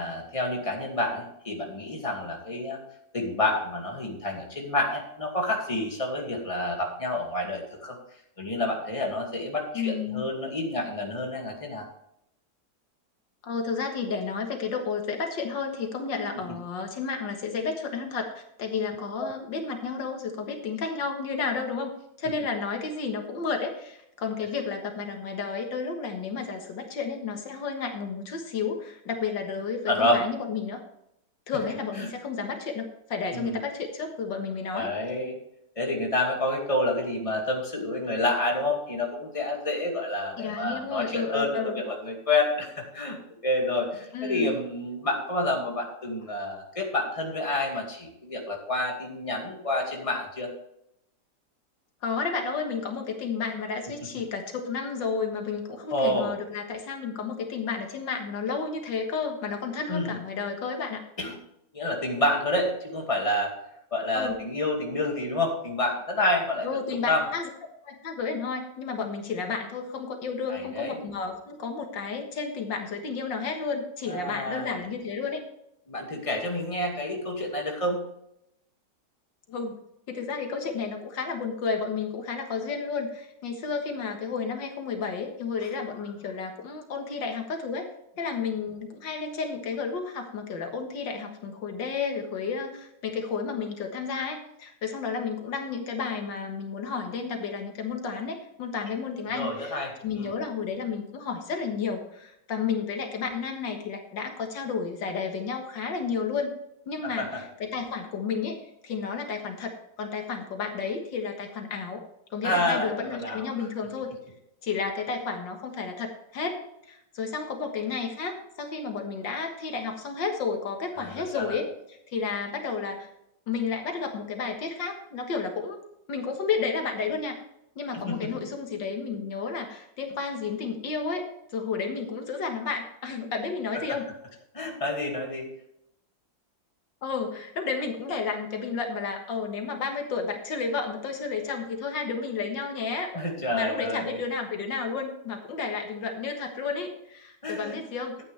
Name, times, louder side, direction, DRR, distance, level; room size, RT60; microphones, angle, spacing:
voice 1, 0.0-2.8 3.1-8.0 8.4-11.8 19.2-19.3 29.9-30.2 32.0-32.1 33.3-33.6 34.7-35.3 35.8-43.2 43.4-50.5 55.9-56.3 59.9-60.1 61.2-61.4 61.7-63.5 63.9-66.8 67.1-67.2 70.5-70.9 74.1-74.8 75.9-78.0 99.3-100.3 107.0-107.4 112.4-113.5 121.0-121.6 127.9-128.3 134.5-135.5 143.1-144.2 147.4-147.8, left 1 dB, 20° left, 0 dB, 2.2 m, -29 dB
voice 2, 9.7-10.3 13.4-21.9 22.2-30.8 31.5-34.9 40.4-41.8 44.1-44.5 52.0-61.0 64.1-64.4 66.6-67.5 67.8-75.4 79.5-79.8 80.1-87.9 88.2-99.8 100.0-106.5 106.9-109.7 110.0-112.0 112.3-114.1 114.6-123.1 123.5-125.8 126.1-127.4 127.8-134.1 137.0-143.1 143.5-148.2, left 5 dB, 85° left, 4 dB, 2.1 m, -32 dB
12.0 x 9.0 x 3.4 m, 0.78 s
omnidirectional pair, 2.0 m